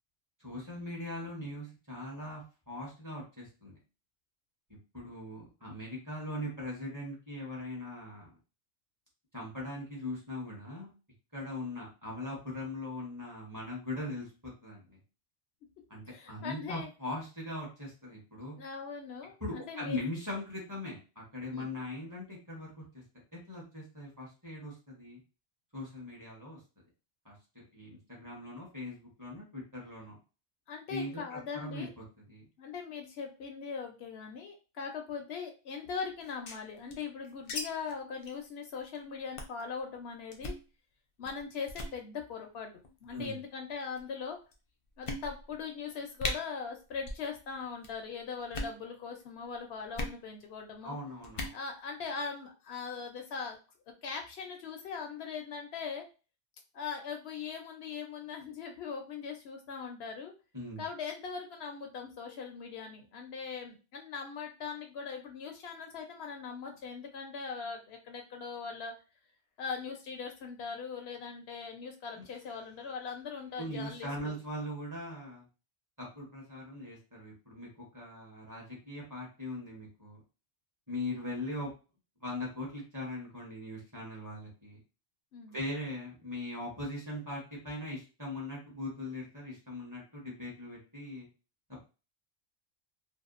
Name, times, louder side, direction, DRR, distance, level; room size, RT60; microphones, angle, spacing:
voice 1, 0.4-3.8 4.9-8.3 9.3-10.9 11.3-15.0 15.9-18.6 19.4-23.0 23.3-25.2 25.7-26.6 27.2-30.2 30.9-32.4 43.1-43.4 50.8-51.5 60.5-60.9 72.2-72.3 73.6-75.5 76.0-80.2 80.9-81.7 82.2-84.8 85.5-91.3, left 1 dB, 20° right, -4 dB, 0.9 m, -40 dB
voice 2, 16.1-16.9 18.6-20.0 21.5-21.7 30.7-31.9 32.6-40.5 41.2-42.7 43.0-44.4 45.0-51.0 51.5-53.6 54.0-56.1 56.7-60.3 60.8-68.9 69.6-74.3 85.3-85.6, left 5 dB, 70° left, 3 dB, 0.8 m, -40 dB
sound 1, 36.2-37.6 37.9-38.0 38.2-38.4 38.8-39.0 39.4-39.6 40.3-40.6 41.2-41.4 41.7-41.9 42.8-43.3 44.0-44.1 44.5-44.6 45.0-45.6 45.9-46.0 46.2-46.3 47.0-47.3 47.5-47.9 48.4-48.8 49.9-50.2 51.2-51.6, left 2 dB, 50° left, 0.4 m, -38 dB
2.6 x 2.3 x 2.4 m, 0.32 s
omnidirectional pair, 1.1 m